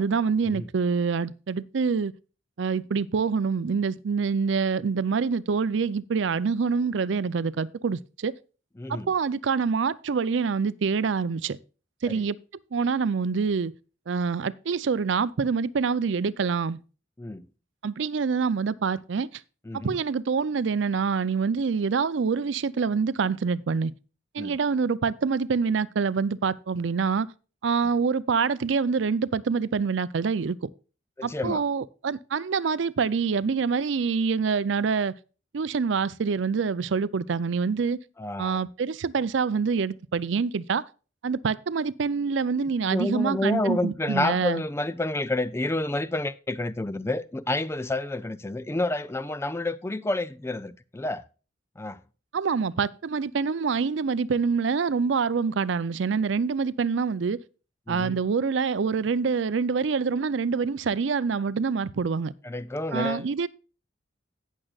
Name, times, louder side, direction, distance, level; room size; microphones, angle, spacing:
voice 1, 0.0-2.1 2.6-8.3 8.9-11.6 12.0-12.4 12.7-13.7 14.1-16.8 17.8-19.3 19.8-23.9 24.3-27.3 27.6-30.6 31.2-35.1 35.5-38.0 38.4-40.8 41.2-44.6 52.3-57.4 57.9-62.3 62.9-63.5, right 5 dB, 75° right, 0.5 m, -26 dB
voice 2, 8.8-9.1 12.1-12.2 17.2-17.5 19.7-20.0 24.4-24.6 31.2-31.6 38.2-38.6 42.9-51.2 51.8-52.0 57.9-58.2 62.4-63.3, left 2 dB, 15° left, 0.4 m, -29 dB
17.5 x 6.4 x 2.4 m
head